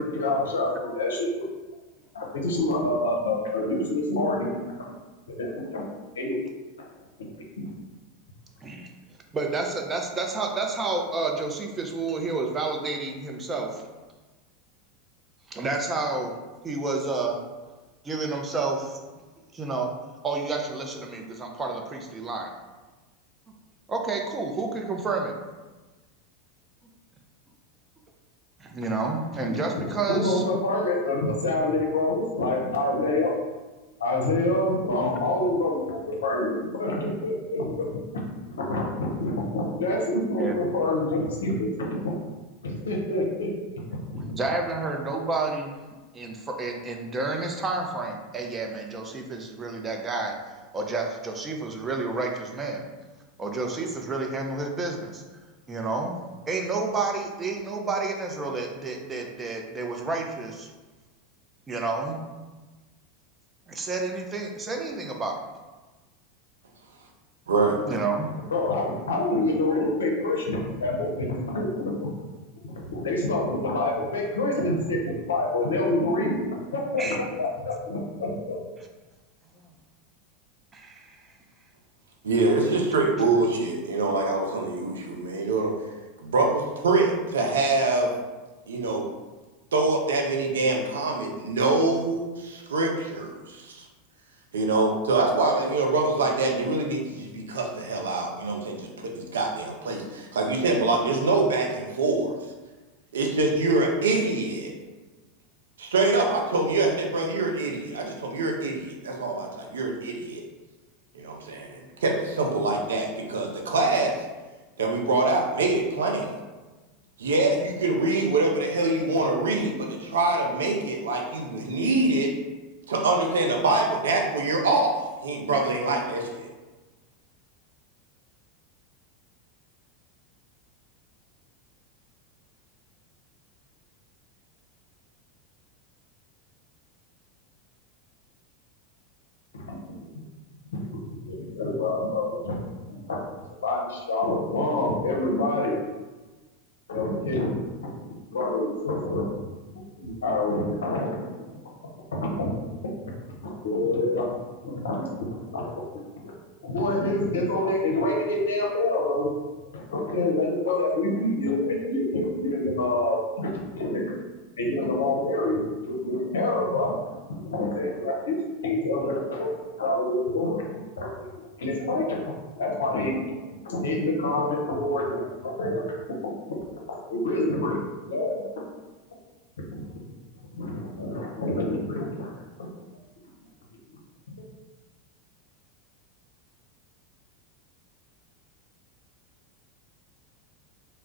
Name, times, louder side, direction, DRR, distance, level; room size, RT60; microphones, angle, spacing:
voice 1, 0.0-1.4 2.1-4.5 5.3-5.8 6.2-6.4 7.2-7.3 7.6-7.7 29.5-29.6 30.1-33.3 34.0-38.0 38.6-41.7 42.0-42.1 42.6-43.5 44.1-44.2 68.5-72.1 72.6-76.4 76.7-78.6 139.5-139.8 140.7-140.8 141.3-142.6 142.9-143.2 143.6-145.8 146.9-147.9 148.3-149.2 150.0-151.2 152.1-152.5 153.3-154.3 154.6-155.1 155.5-155.7 156.2-156.3 156.6-159.3 159.7-164.1 164.6-166.9 167.3-168.4 168.6-171.3 171.6-172.2 172.6-173.4 173.6-175.8 176.2-176.6 176.9-177.8 178.1-178.7 180.5-182.3 182.6-182.7, left 2 dB, 80° left, -1 dB, 0.6 m, -27 dB
voice 2, 9.3-13.8 15.5-16.3 16.6-17.4 18.0-19.0 19.5-19.9 20.2-22.5 23.9-25.3 28.6-30.4 40.3-40.8 44.2-45.8 46.1-52.8 53.4-55.2 55.7-56.2 56.5-60.7 61.7-62.2 63.7-65.4 67.9-68.3 77.0-77.2 80.7-81.2, right 3 dB, 25° right, 1 dB, 0.5 m, -30 dB
voice 3, 67.5-67.8 82.2-85.7 86.2-88.1 88.7-89.0 89.7-92.3 92.7-93.3 94.5-98.8 99.0-100.0 100.3-102.3 103.1-104.7 105.8-110.4 111.2-111.7 112.0-114.1 114.8-116.3 117.2-122.3 122.9-126.3, right 3 dB, 80° right, 1 dB, 0.4 m, -24 dB
2.3 x 2.0 x 3.7 m, 1.2 s
hypercardioid pair, 90°, 0 cm